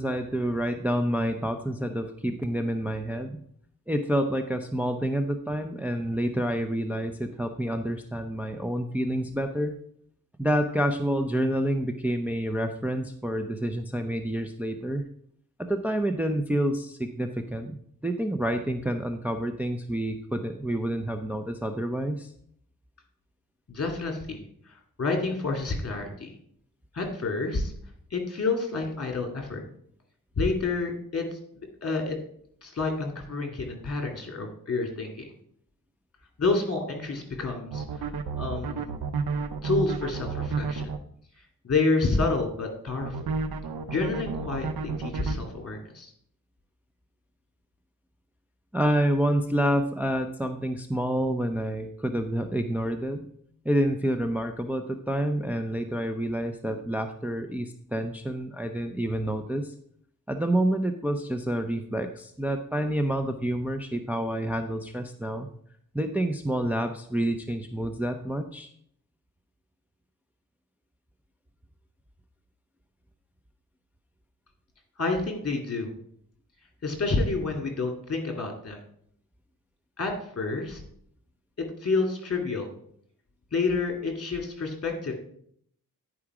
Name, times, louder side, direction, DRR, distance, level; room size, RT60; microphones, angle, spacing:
voice 1, 0.0-3.4 3.9-9.7 10.4-15.0 15.6-17.8 18.0-22.3 48.7-53.3 53.6-59.7 60.3-65.5 65.9-68.7, right 1 dB, 5° right, 5 dB, 0.6 m, -28 dB
voice 2, 23.7-24.5 25.0-26.4 26.9-27.7 28.1-29.6 30.4-31.2 31.8-32.2 32.6-35.2 36.4-38.1 38.4-38.9 39.6-40.9 41.6-43.2 43.9-46.1 75.0-75.9 76.8-78.8 80.0-80.8 81.8-82.7 83.5-85.1, left 3 dB, 40° left, 3 dB, 2.3 m, -29 dB
sound 1, 37.7-41.0 43.0-45.3, right 5 dB, 90° right, 0.7 m, -31 dB
10.0 x 4.9 x 4.8 m, 0.66 s
cardioid pair, 75°, 35 cm